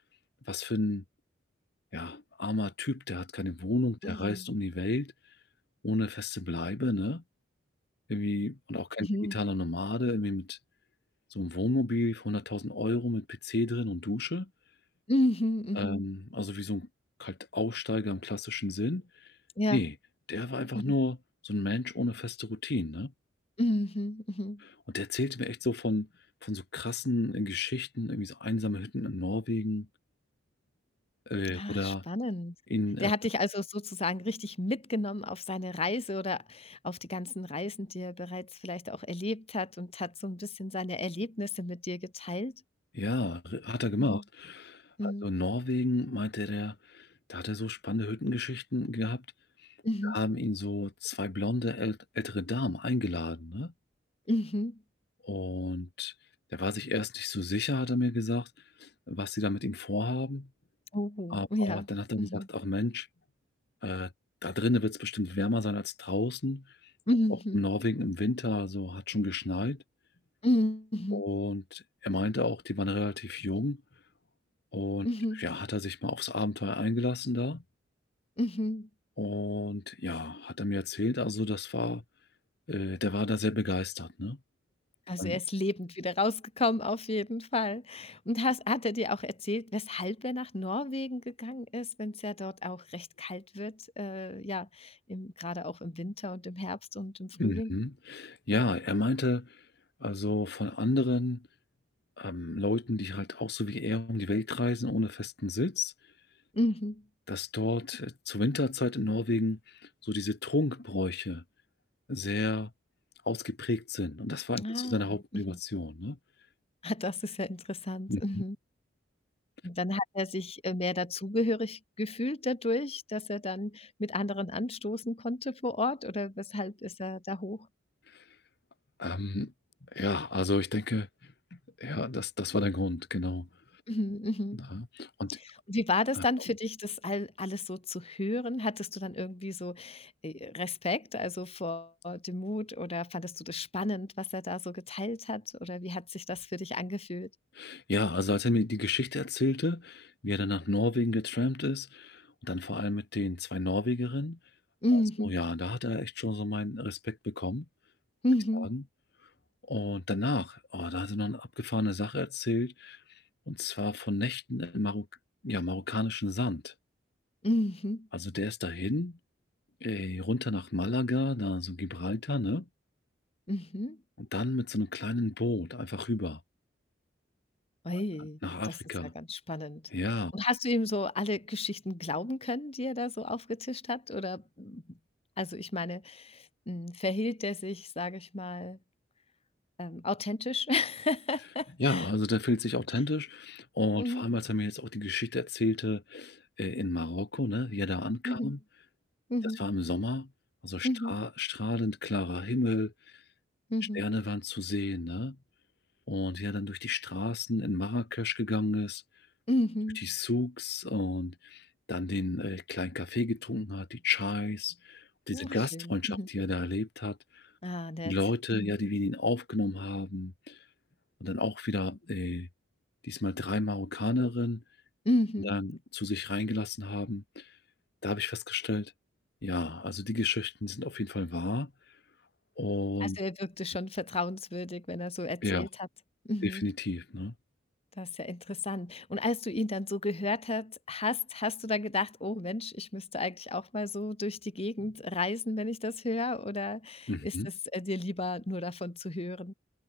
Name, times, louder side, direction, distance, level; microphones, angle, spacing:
voice 1, 0.5-1.0 1.9-5.1 5.8-7.2 8.1-10.6 11.3-14.5 15.8-16.9 17.2-19.0 19.7-19.9 20.3-21.2 21.4-23.1 24.9-26.1 26.4-29.9 31.3-32.0 32.7-33.1 42.9-49.2 50.0-53.7 55.2-56.1 56.5-58.5 58.8-60.5 61.3-63.1 63.8-64.1 64.4-66.6 67.5-69.8 71.1-73.8 74.7-75.1 75.4-77.6 79.2-82.0 82.7-84.4 85.2-85.4 97.3-99.5 100.0-101.5 102.2-105.9 107.3-109.6 110.0-111.4 112.1-112.7 113.3-116.2 118.1-118.4 128.1-128.2 129.0-129.5 129.9-131.1 131.8-133.5 134.7-135.4 136.2-136.3 147.6-154.4 154.9-157.6 158.6-158.8 159.7-163.0 163.5-165.1 165.4-166.7 168.1-169.2 169.8-172.6 174.2-176.4 177.9-179.1 179.9-180.3 191.8-198.6 199.6-200.3 200.6-202.9 203.9-205.4 206.1-209.0 210.0-217.2 218.0-220.6 221.2-222.5 223.0-224.6 225.4-227.5 228.0-228.9 229.4-231.7 232.6-233.2 235.4-235.7 236.4-237.3 247.1-247.5, left 2 dB, 60° left, 1.2 m, -31 dB
voice 2, 4.0-4.4 9.0-9.3 15.1-16.0 19.6-19.8 20.7-20.9 23.6-24.6 31.5-32.5 33.0-42.5 44.1-44.2 45.0-45.3 49.8-50.2 54.3-54.8 60.9-61.9 62.2-62.5 67.1-67.6 70.4-71.2 75.0-75.5 78.4-78.9 85.1-97.7 106.5-107.0 114.6-115.2 115.5-115.6 116.8-118.5 119.6-127.7 133.9-134.6 135.7-147.3 154.8-155.3 158.2-158.7 167.4-168.1 173.5-174.0 177.8-179.8 180.3-184.8 185.4-188.8 189.8-192.0 194.0-194.2 198.2-198.5 199.3-199.6 200.8-201.1 203.7-204.0 209.5-210.0 215.3-216.3 217.6-218.2 218.5-218.8 225.0-225.6 233.0-235.9 236.2-236.6 238.0-247.4 247.7-249.5, left 2 dB, 35° left, 1.6 m, -32 dB
head